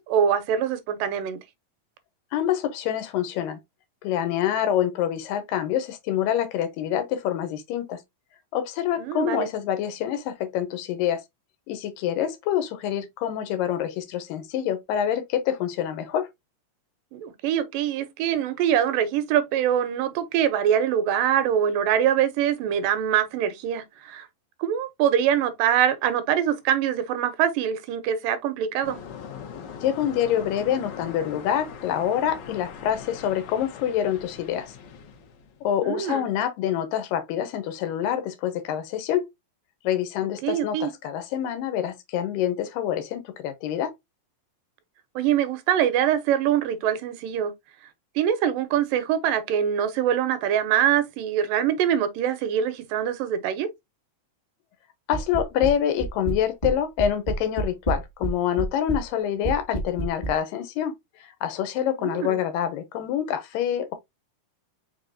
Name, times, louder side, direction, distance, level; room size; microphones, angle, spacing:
voice 1, 0.0-1.4 9.0-9.5 17.1-24.3 24.6-29.0 35.8-36.3 40.4-40.9 45.2-47.5 48.2-53.7 62.0-62.4, right 9 dB, 80° right, 2.3 m, -24 dB
voice 2, 2.3-3.6 4.0-8.0 8.5-11.2 11.7-16.3 29.8-34.8 35.6-39.3 39.8-43.9 55.1-63.9, left 10 dB, 85° left, 2.4 m, -26 dB
sound 1, 28.8-35.8, left 7 dB, 70° left, 1.8 m, -41 dB
sound 2, 55.1-55.7 56.0-56.7 57.0-58.3 58.6-59.0 59.4-60.3, right 2 dB, 30° left, 0.5 m, -28 dB
5.4 x 3.7 x 2.6 m
omnidirectional pair, 3.9 m